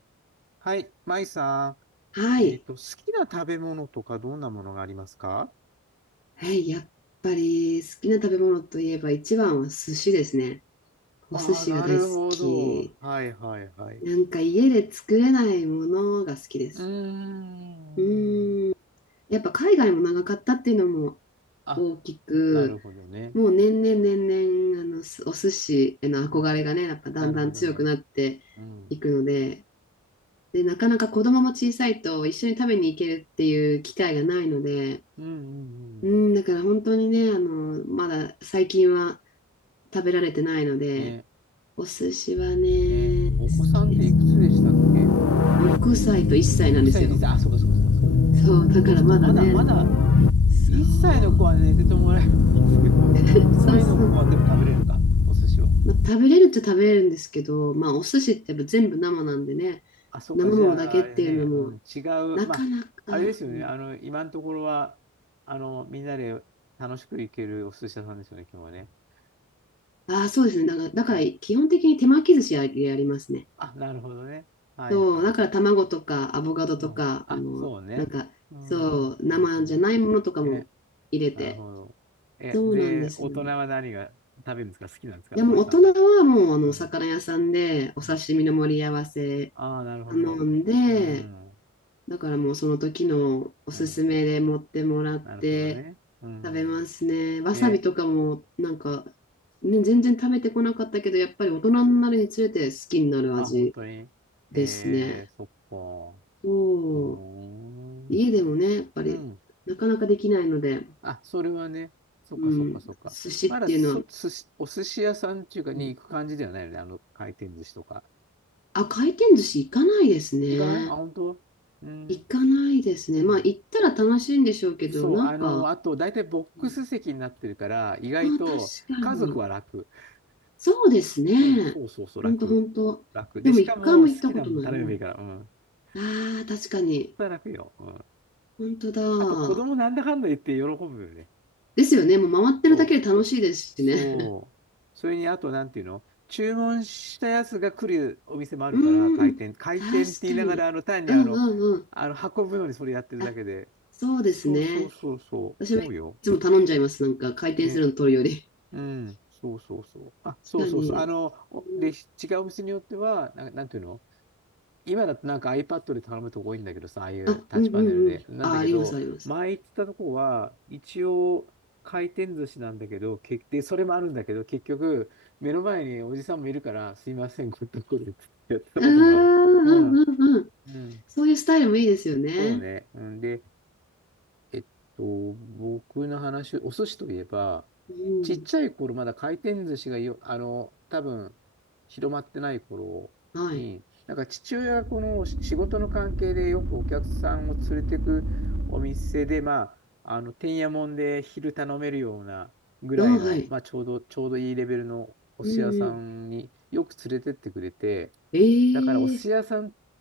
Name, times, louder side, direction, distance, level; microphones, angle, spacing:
voice 1, 0.6-1.7 2.4-5.5 11.3-14.0 16.7-18.5 21.7-21.8 22.5-23.4 26.2-26.4 27.2-27.8 28.6-28.9 35.2-36.1 41.0-41.2 42.9-45.5 46.9-48.4 48.9-49.9 50.7-55.0 55.3-55.7 60.1-62.6 63.1-64.9 65.5-66.4 66.8-68.9 71.1-71.2 73.6-74.4 74.8-75.3 76.8-77.0 77.3-78.1 78.5-79.8 80.4-80.6 81.4-81.9 82.4-84.1 84.5-85.6 86.6-86.8 88.0-88.2 89.6-90.4 90.9-91.5 93.7-94.0 95.2-96.8 97.5-97.8 103.4-104.1 104.5-106.2 106.9-108.2 109.0-109.4 111.0-111.9 112.3-112.5 113.5-118.0 120.5-121.4 121.8-122.2 123.1-123.4 125.0-128.7 129.0-130.1 131.4-132.6 133.1-135.5 137.2-138.0 139.2-141.2 142.7-142.9 143.9-144.4 145.0-146.0 146.3-151.4 152.0-153.7 154.5-156.1 157.6-157.8 158.7-159.1 159.4-164.0 164.9-171.5 171.8-178.1 178.5-179.3 179.6-180.0 180.7-181.0 182.4-183.4 184.5-184.6 185.0-187.6 188.2-191.3 191.9-193.1 193.5-193.8 194.1-198.2 198.7-199.7 200.0-202.5 202.8-205.1 205.4-208.1 208.7-209.7, right 2 dB, 50° right, 2.7 m, -30 dB
voice 2, 2.1-2.6 6.4-6.9 7.2-10.6 11.3-12.0 12.4-12.9 14.0-16.8 18.0-18.7 19.3-21.2 21.8-22.8 23.3-28.4 28.9-29.6 30.5-35.0 36.0-39.2 39.9-41.1 41.8-43.5 43.8-43.9 45.6-47.2 48.4-49.7 50.7-51.3 53.3-54.1 55.8-59.8 60.3-61.8 62.3-63.6 70.1-73.4 74.9-77.7 78.0-78.3 78.7-80.6 81.1-81.6 82.5-83.5 85.3-89.5 90.1-91.3 92.1-95.8 96.4-99.1 99.6-103.7 104.5-105.2 106.4-107.2 108.1-109.2 109.7-110.9 112.4-112.8 113.1-114.0 115.7-115.9 118.7-120.9 122.1-125.6 128.2-128.6 128.9-129.3 130.6-131.7 132.2-133.0 133.4-135.0 135.9-137.1 138.6-139.6 141.8-144.3 148.7-149.4 149.8-150.6 151.1-151.8 153.2-153.3 154.0-154.9 155.6-155.9 156.2-158.4 160.6-161.0 161.7-161.9 167.3-169.2 178.8-180.5 181.2-182.6 187.9-188.4 193.3-193.6 203.0-203.4 205.4-205.9 208.3-209.2, left 1 dB, 40° left, 2.7 m, -22 dB
sound 1, 42.4-56.1, left 4 dB, 80° left, 0.6 m, -18 dB
sound 2, 194.6-199.5, right 1 dB, 85° right, 2.2 m, -29 dB
head